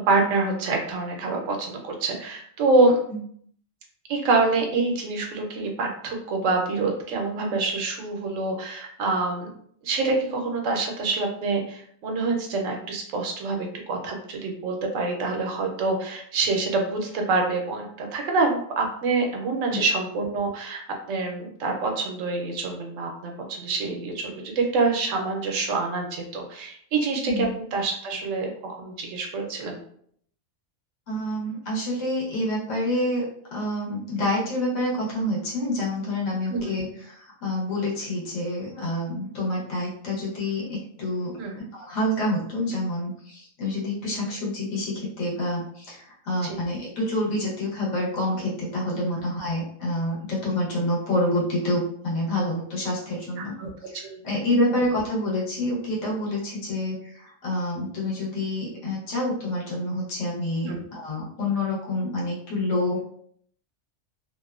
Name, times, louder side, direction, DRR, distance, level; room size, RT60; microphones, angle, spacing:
voice 1, 0.1-3.0 4.1-9.5 9.8-20.8 21.1-29.8 36.5-36.7 41.4-41.6 46.4-46.6 53.4-53.7 54.0-54.2 60.7-60.8, right 3 dB, 80° right, 2 dB, 0.9 m, -26 dB
voice 2, 27.3-27.6 31.1-33.2 33.5-53.5 53.8-63.0, left 1 dB, 75° left, -5 dB, 1.3 m, -27 dB
2.8 x 2.1 x 2.3 m, 0.64 s
omnidirectional pair, 1.3 m